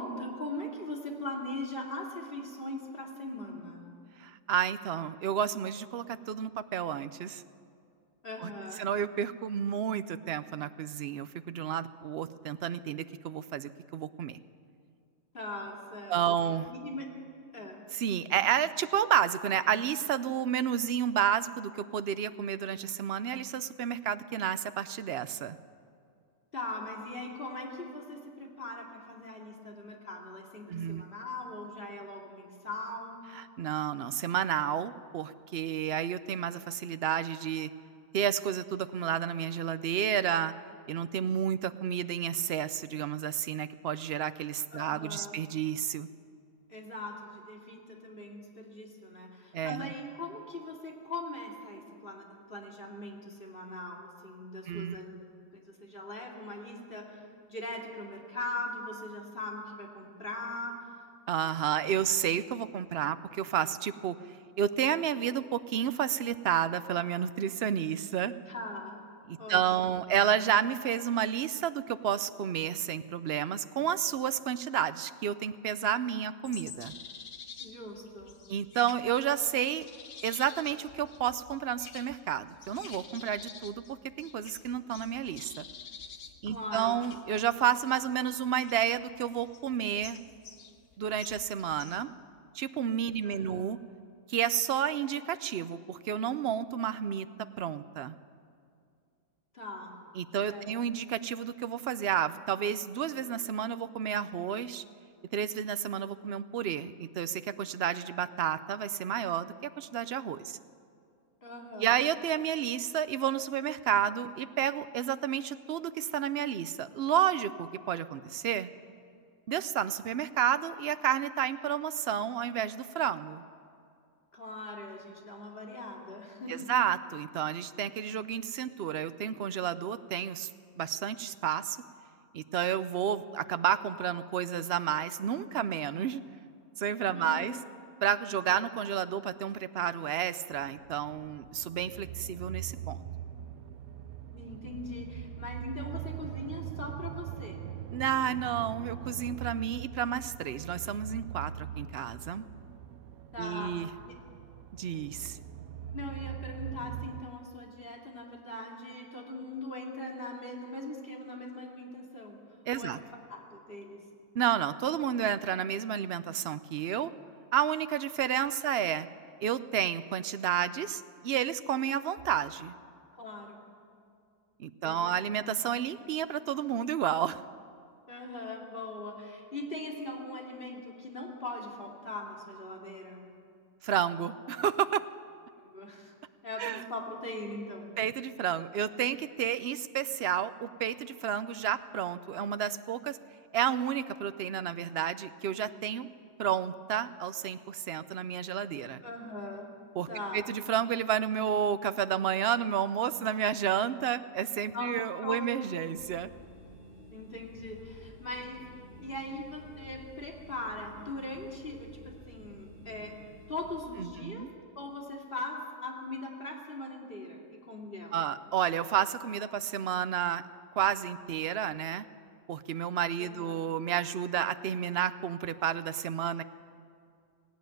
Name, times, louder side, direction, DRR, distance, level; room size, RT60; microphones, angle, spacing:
voice 1, 0.0-3.8 8.2-8.8 15.3-16.1 16.7-17.1 17.5-17.8 26.5-33.3 44.7-45.4 46.7-55.2 55.5-61.0 68.5-69.0 69.4-70.0 77.6-78.4 86.4-87.0 93.2-93.7 99.5-100.0 100.5-100.6 111.4-112.0 124.3-126.7 137.1-137.5 138.5-138.6 144.3-147.6 153.3-154.2 155.9-162.4 162.7-162.9 163.3-164.0 173.2-173.6 174.8-175.1 178.1-183.3 185.6-186.1 186.4-188.0 199.0-199.7 200.1-200.4 204.7-204.9 205.2-205.6 207.1-208.6 209.0-213.2 213.5-218.2 223.2-223.6, left 2 dB, 35° left, -1 dB, 3.1 m, -40 dB
voice 2, 4.2-7.4 8.4-8.5 8.8-14.4 16.1-16.7 17.9-25.6 30.7-31.0 33.3-37.7 38.1-40.5 40.9-46.1 49.5-49.9 54.7-55.0 61.3-64.2 64.6-68.3 69.3-76.9 78.5-79.9 80.2-85.6 86.4-90.2 91.0-92.1 92.5-93.8 94.3-97.3 97.6-98.2 100.1-104.8 105.3-110.6 111.8-118.7 119.5-123.4 126.5-130.5 130.8-131.8 132.3-136.2 136.8-137.6 138.0-143.0 147.9-152.5 153.4-153.9 154.8-155.4 162.7-163.0 164.3-167.1 167.5-169.1 169.4-172.7 174.6-177.4 183.8-185.1 186.6-186.8 188.0-193.2 193.5-196.1 196.4-199.0 200.0-200.1 200.3-206.3 214.2-214.5 218.1-220.4 220.8-222.1 222.5-226.4, right 10 dB, 55° right, 13 dB, 0.7 m, -31 dB
sound 1, 76.4-92.0, left 6 dB, 65° left, 1.4 m, -49 dB
sound 2, 140.5-157.2, right 11 dB, 75° right, 1.2 m, -42 dB
sound 3, 206.0-213.8, left 1 dB, 85° left, 3.3 m, -51 dB
18.0 x 17.5 x 9.1 m, 2.4 s
omnidirectional pair, 1.5 m